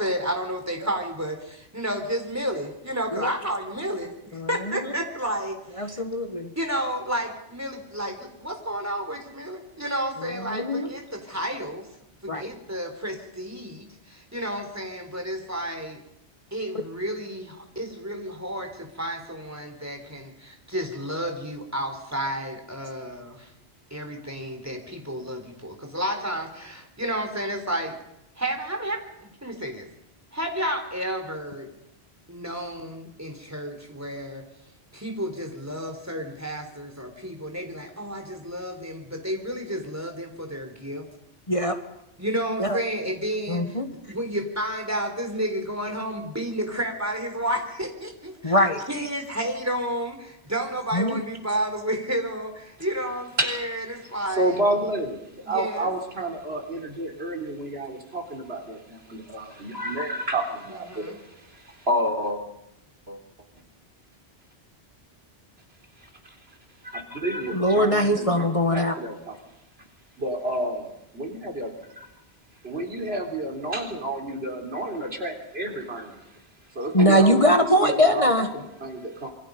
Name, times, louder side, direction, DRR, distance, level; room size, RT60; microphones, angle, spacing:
voice 1, 0.0-6.0 6.6-11.9 12.2-16.0 16.5-23.5 23.9-28.0 28.4-29.9 30.3-31.7 32.3-34.4 34.9-41.0 42.2-54.6 55.4-55.9 60.7-61.2, equal, 15° right, 4 dB, 3.9 m, -31 dB
voice 2, 5.8-6.5 10.5-10.9 12.3-12.5 41.5-41.8 42.6-42.8 43.5-43.9 48.4-48.8 50.9-51.2 67.5-68.9 76.9-78.5, equal, 30° left, 6 dB, 1.6 m, -21 dB
voice 3, 54.4-55.2 55.5-62.4 63.1-63.2 66.8-69.4 70.2-70.9 71.1-71.7 72.0-72.1 72.6-76.2 76.8-77.3 77.8-78.3 78.5-79.3, right 1 dB, 70° right, 2 dB, 4.0 m, -29 dB
27.5 x 24.0 x 5.4 m, 0.84 s
omnidirectional pair, 1.1 m